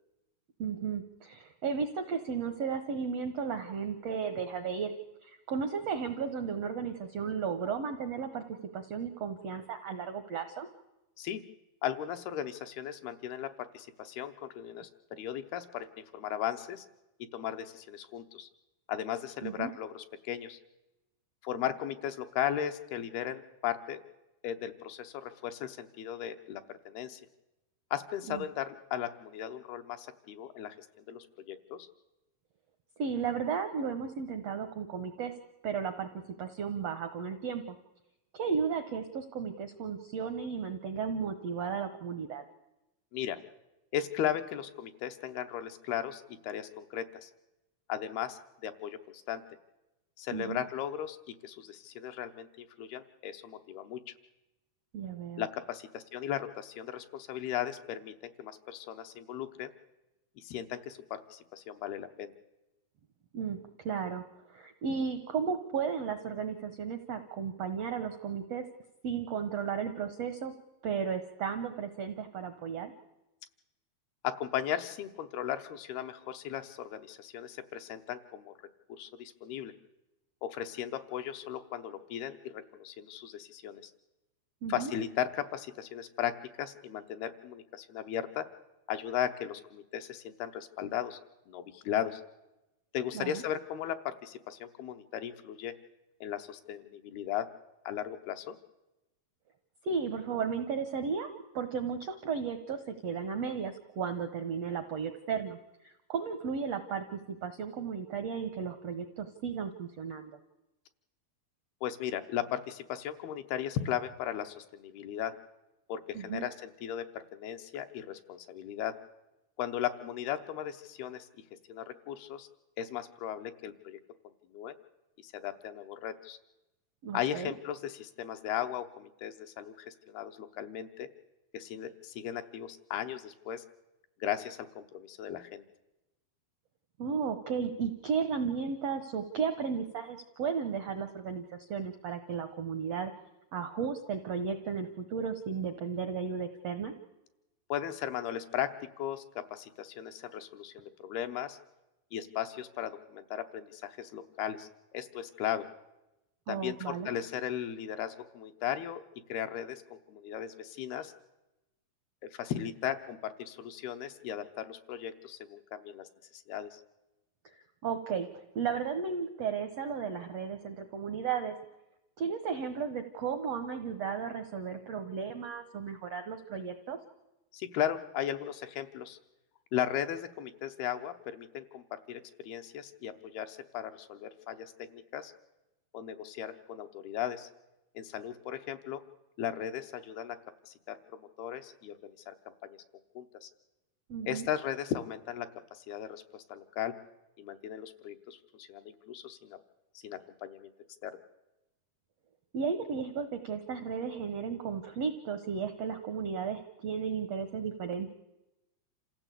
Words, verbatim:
Ujú. He visto que si no se da seguimiento, la gente deja de ir. ¿Conoces ejemplos donde una organización logró mantener la participación y confianza a largo plazo? Sí, algunas organizaciones mantienen la participación con reuniones periódicas para informar avances y tomar decisiones juntos, además de celebrar Ujú. logros pequeños. Formar comités locales que lideren parte eh, del proceso refuerza el sentido de la pertenencia. ¿Has pensado Mm. en dar a la comunidad un rol más activo en la gestión de los proyectos? Sí, la verdad lo hemos intentado con comités, pero la participación baja con el tiempo. ¿Qué ayuda a que estos comités funcionen y mantengan motivada a la comunidad? Mira, es clave que los comités tengan roles claros y tareas concretas, además de apoyo constante. Ujú. Celebrar logros y que sus decisiones realmente influyan, eso motiva mucho. Ya veo. La capacitación y la rotación de responsabilidades permiten que más personas se involucren y sientan que su participación vale la pena. Mm, claro. ¿Y cómo pueden las organizaciones acompañar a los comités sin controlar el proceso, pero estando presentes para apoyar? Acompañar sin controlar funciona mejor si las organizaciones se presentan como recurso disponible, ofreciendo apoyo solo cuando lo piden y reconociendo sus decisiones. Ujú. Facilitar capacitaciones prácticas y mantener comunicación abierta ayuda a que los comités se sientan respaldados, no vigilados. ¿Te gustaría Claro. saber cómo la participación comunitaria influye en la sostenibilidad a largo plazo? Sí, por favor, me interesaría porque muchos proyectos se quedan a medias cuando termina el apoyo externo. ¿Cómo influye la participación comunitaria en que los proyectos sigan funcionando? Pues mira, la participación comunitaria es clave para la sostenibilidad porque Ujú. genera sentido de pertenencia y responsabilidad. Cuando la comunidad toma decisiones y gestiona recursos, es más probable que el proyecto continúe y se adapte a nuevos retos. Hay Ok. ejemplos de sistemas de agua o comités de salud gestionados localmente que sigue- siguen activos años después gracias al compromiso de la gente. Oh, ok. ¿Y qué herramientas o qué aprendizajes pueden dejar las organizaciones para que la comunidad ajuste el proyecto en el futuro sin depender de ayuda externa? Pueden ser manuales prácticos, capacitaciones en resolución de problemas y espacios para documentar aprendizajes locales. Esto es clave. Oh, También vale. fortalecer el liderazgo comunitario y crear redes con comunidades vecinas eh, facilita compartir soluciones y adaptar los proyectos según cambien las necesidades. Ok, la verdad me interesa lo de las redes entre comunidades. ¿Tienes ejemplos de cómo han ayudado a resolver problemas o mejorar los proyectos? Sí, claro, hay algunos ejemplos. Las redes de comités de agua permiten compartir experiencias y apoyarse para resolver fallas técnicas o negociar con autoridades. En salud, por ejemplo, las redes ayudan a capacitar promotores y organizar campañas conjuntas. Ujú. Estas redes aumentan la capacidad de respuesta local y mantienen los proyectos funcionando incluso sin, a- sin acompañamiento externo. ¿Y hay riesgos de que estas redes generen conflictos si es que las comunidades tienen intereses diferentes?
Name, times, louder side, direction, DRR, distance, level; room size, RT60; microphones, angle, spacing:
voice 1, 0.6-4.9 5.2-10.7 19.4-19.7 28.3-28.4 33.0-35.4 35.6-37.8 38.3-42.4 50.3-50.6 54.9-55.4 63.3-68.6 69.0-70.5 70.8-72.9 84.6-84.9 93.1-93.4 99.8-101.3 101.5-110.4 116.1-116.4 127.0-127.5 137.0-143.1 143.5-146.9 156.5-157.1 167.4-167.6 167.8-171.5 172.2-177.0 194.1-194.5 202.5-208.1, right 6 dB, 80° right, 9 dB, 1.4 m, -34 dB
voice 2, 11.8-15.9 16.1-16.9 17.3-18.5 18.9-20.6 21.4-24.0 24.4-27.2 27.9-30.8 31.1-31.9 43.1-43.4 43.9-47.3 47.9-49.4 50.2-51.2 51.4-54.1 55.4-58.1 58.4-59.7 60.4-62.3 74.2-78.5 78.9-79.7 80.4-83.9 84.7-88.5 88.9-91.2 91.5-92.2 92.9-95.7 96.2-97.5 97.9-98.6 111.8-115.3 115.9-118.9 119.6-121.3 121.7-122.5 122.8-124.0 124.5-124.7 125.2-126.4 127.1-131.1 131.5-133.6 134.2-135.6 147.7-148.7 149.0-151.6 152.1-155.7 156.5-159.0 159.3-161.1 162.3-166.8 177.5-179.2 179.7-185.3 185.9-187.5 187.9-189.0 189.4-190.4 190.7-192.3 192.6-192.8 193.2-193.5 194.2-196.9 197.4-199.6 200.0-200.7 201.0-201.2, left 10 dB, 90° left, 7 dB, 3.1 m, -37 dB
27.5 x 15.5 x 8.3 m, 0.98 s
omnidirectional pair, 4.3 m